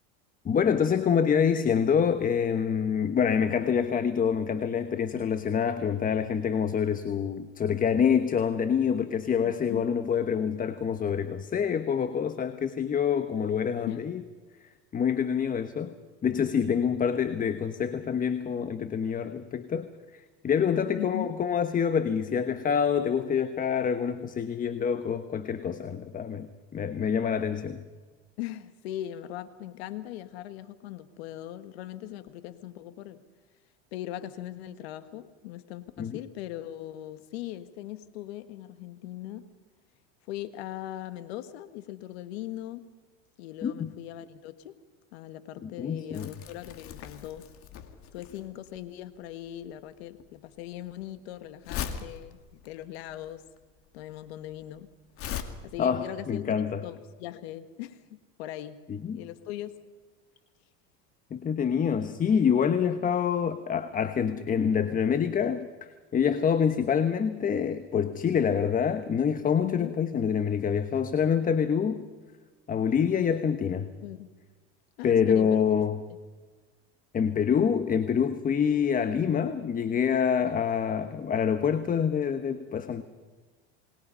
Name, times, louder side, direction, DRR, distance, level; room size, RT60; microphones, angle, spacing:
voice 1, 0.4-14.2 14.9-15.9 16.2-27.8 36.0-36.2 43.6-43.9 45.6-46.3 55.8-56.8 58.9-59.2 61.3-65.7 66.1-72.0 72.7-73.9 75.0-76.0 77.1-83.0, left 7 dB, 25° left, 11 dB, 1.2 m, -26 dB
voice 2, 9.4-9.9 13.9-14.0 20.9-21.3 28.4-33.2 33.9-39.5 40.3-42.8 43.4-44.8 45.1-47.5 48.1-53.4 53.9-54.9 55.6-58.0 58.4-58.8 59.2-59.7 69.6-70.0 74.0-74.3 75.0-75.7, left 13 dB, 80° left, 11 dB, 1.7 m, -39 dB
Crumpling crinkling, 46.1-55.4, left 9 dB, 45° left, 2.4 m, -40 dB
28.0 x 20.5 x 5.6 m, 1.3 s
supercardioid pair, 115°, 31 cm